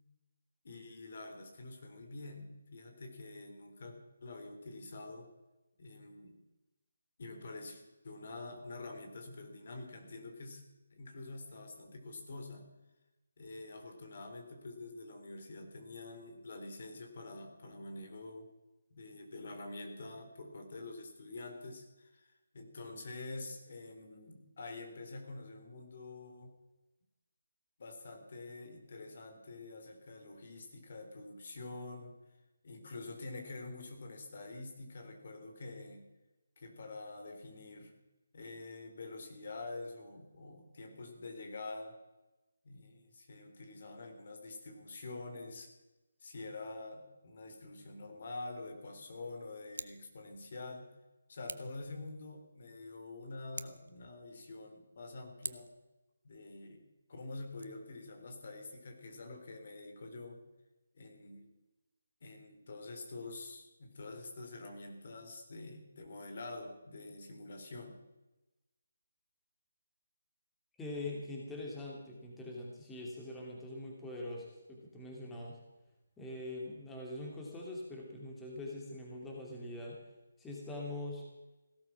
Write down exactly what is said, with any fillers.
Y la verdad es que nos fue muy bien. Fíjate que nunca la había utilizado, em, y me pareció una, una herramienta súper dinámica. Entiendo que es incluso hasta bastante costosa. Eh, afortunadamente, pues desde la universidad tenían la licencia para, para manejo de, de la herramienta por parte de los estudiantes. Entonces, em, ahí empecé a conocer un mundo bastante interesante acerca de logística, de producción, incluso tiene que ver mucho con estadística. Recuerdo que, que para definir eh, velocidades o, o tiempos de llegada, eh, se utilizaban algunas distribuciones, si era una distribución normal o de Poisson o de exponencial. O sea, todo ese mundo me dio una, una visión más amplia de cómo se podría utilizar la estadística, que es a lo que me dedico yo en, en todos estos, en todas estas herramientas de, de modelado, de simulación. Qué, qué interesante, qué interesante. Sí, estas herramientas son muy poderosas, lo que tú mencionabas. Eh, a veces son costosas, pero pues muchas veces tenemos la facilidad. Si estamos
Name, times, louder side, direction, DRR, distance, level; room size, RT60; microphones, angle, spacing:
voice 1, 0.6-3.9 4.2-5.3 5.8-6.4 7.2-10.6 10.9-12.7 13.4-18.5 18.9-26.6 27.8-32.2 32.6-36.0 36.6-37.9 38.3-42.0 42.6-45.7 46.2-50.9 51.3-55.7 56.2-56.8 57.1-60.5 60.9-61.5 62.2-68.0, left 2 dB, 55° left, 5 dB, 3.8 m, -47 dB
Scissors, 49.6-50.0 51.4-51.8 53.5-53.9 55.4-55.8 57.4-57.6, right 2 dB, 80° right, 1.1 m, -44 dB
voice 2, 70.8-75.6 76.2-80.0 80.4-81.2, left 2 dB, 10° left, -2 dB, 2.8 m, -43 dB
17.5 x 13.0 x 6.0 m, 1.1 s
figure-of-eight pair, 155°, 0 cm